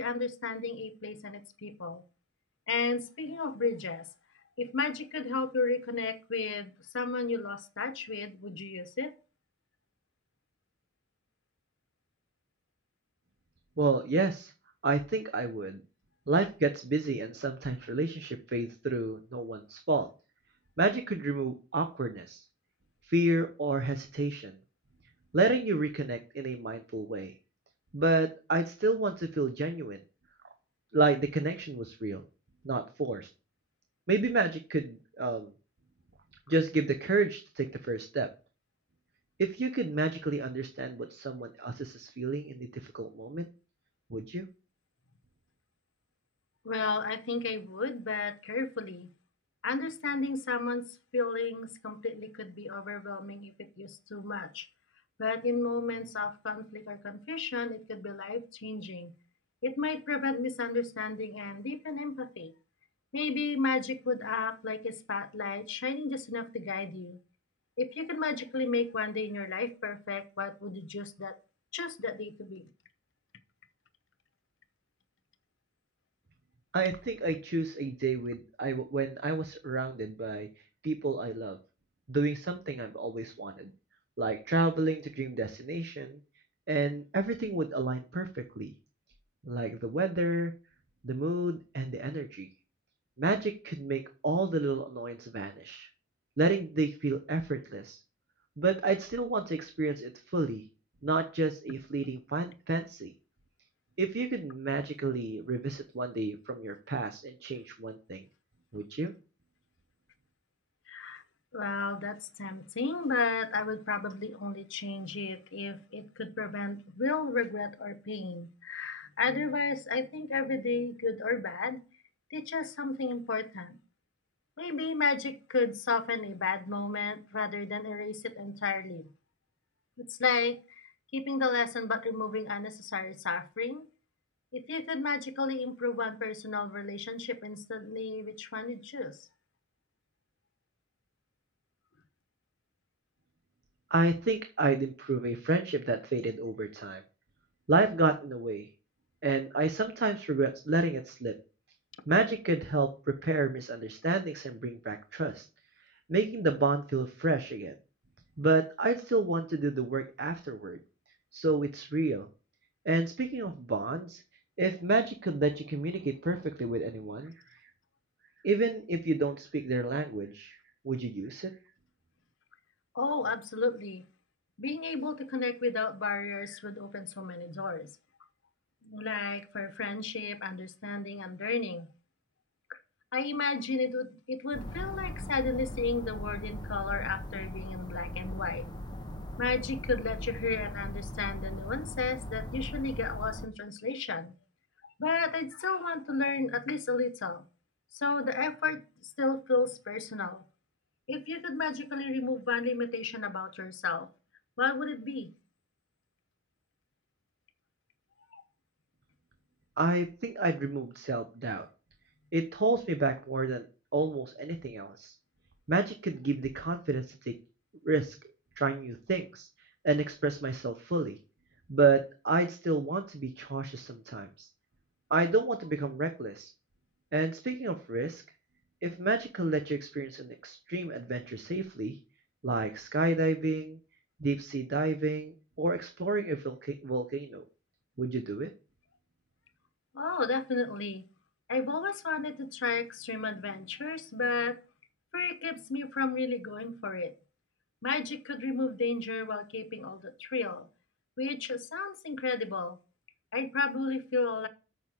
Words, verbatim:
understanding a place and its people. And speaking of bridges, if magic could help you reconnect with someone you lost touch with, would you use it? Well, yes, I think I would. Life gets busy and sometimes relationship fades through no one's fault. Magic could remove awkwardness, fear, or hesitation, letting you reconnect in a mindful way. But I'd still want to feel genuine, like the connection was real, not forced. Maybe magic could um, just give the courage to take the first step. If you could magically understand what someone else is feeling in a difficult moment, would you? Well, I think I would, but carefully. Understanding someone's feelings completely could be overwhelming if it used too much. But in moments of conflict or confusion, it could be life changing. It might prevent misunderstanding and deepen empathy. Maybe magic would act like a spotlight, shining just enough to guide you. If you could magically make one day in your life perfect, what would you choose that choose that day to be? I think I choose a day with I w- when I was surrounded by people I love, doing something I've always wanted, like traveling to dream destination, and everything would align perfectly, like the weather, the mood, and the energy. Magic could make all the little annoyance vanish, letting they feel effortless. But I'd still want to experience it fully, not just a fleeting fan- fancy. If you could magically revisit one day from your past and change one thing, would you? Well, that's tempting, but I would probably only change it if it could prevent real regret or pain. Otherwise, I think every day, good or bad, teaches something important. Maybe magic could soften a bad moment rather than erase it entirely. It's like keeping the lesson but removing unnecessary suffering. If you could magically improve one personal relationship instantly, which one would you choose? I think I'd improve a friendship that faded over time. Life got in the way, and I sometimes regret letting it slip. Magic could help repair misunderstandings and bring back trust, making the bond feel fresh again. But I'd still want to do the work afterward, so it's real. And speaking of bonds, if magic could let you communicate perfectly with anyone, even if you don't speak their language, would you use it? Oh, absolutely. Being able to connect without barriers would open so many doors, like for friendship, understanding, and learning. I imagine it would it would feel like suddenly seeing the world in color after being in black and white. Magic could let you hear and understand the nuances that usually get lost in translation. But I'd still want to learn at least a little. So the effort still feels personal. If you could magically remove one limitation about yourself, what would it be? I think I'd remove self-doubt. It holds me back more than almost anything else. Magic could give the confidence to take risks, try new things, and express myself fully. But I'd still want to be cautious sometimes. I don't want to become reckless. And speaking of risk, if magic could let you experience an extreme adventure safely, like skydiving, deep sea diving, or exploring a volca- volcano, would you do it? Oh, definitely. I've always wanted to try extreme adventures, but fear keeps me from really going for it. Magic could remove danger while keeping all the thrill, which sounds incredible. I'd probably feel alive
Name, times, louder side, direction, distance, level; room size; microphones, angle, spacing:
voice 1, 0.0-2.0 2.7-4.1 4.6-9.1 46.6-49.1 49.6-50.9 51.1-54.7 55.2-59.1 59.6-62.5 63.1-67.2 67.8-71.4 71.7-72.7 110.9-111.2 111.5-121.8 122.3-123.8 124.6-129.1 130.0-130.6 131.1-133.9 134.5-139.2 172.9-174.0 174.6-177.9 178.8-181.9 182.7-182.8 183.1-188.6 189.4-194.3 195.0-197.4 197.9-200.4 201.1-204.1 204.6-205.3 208.3-208.4 239.9-241.0 241.5-244.6 245.1-247.1 247.8-250.7 251.2-252.8 253.3-254.5, left 4 dB, 90° left, 0.9 m, -33 dB
voice 2, 13.8-14.5 14.8-15.8 16.3-20.1 20.8-22.4 23.0-24.6 25.3-27.3 27.9-30.0 30.9-32.2 32.6-33.3 34.1-35.5 36.5-38.3 39.4-43.5 44.1-44.5 76.7-80.5 80.8-81.6 82.1-83.7 84.2-86.2 86.7-88.7 89.4-90.5 91.0-92.5 93.2-95.9 96.4-98.0 98.6-100.6 101.0-103.1 104.0-108.2 108.7-109.1 143.9-147.0 147.7-148.7 149.2-151.3 152.1-152.9 153.2-155.4 156.1-157.7 158.4-160.8 161.3-162.3 162.8-164.2 164.6-167.3 168.4-170.6 170.8-171.5 209.8-211.7 212.3-213.7 213.9-215.1 215.7-217.3 217.8-218.1 218.6-219.5 219.8-221.2 221.7-224.5 225.1-226.5 227.1-228.2 228.8-232.0 232.4-233.8 234.2-237.4 238.0-238.5, right 3 dB, 55° right, 0.8 m, -30 dB
sound 1, 184.5-193.5, equal, 20° left, 0.9 m, -39 dB
7.0 x 6.3 x 7.3 m
head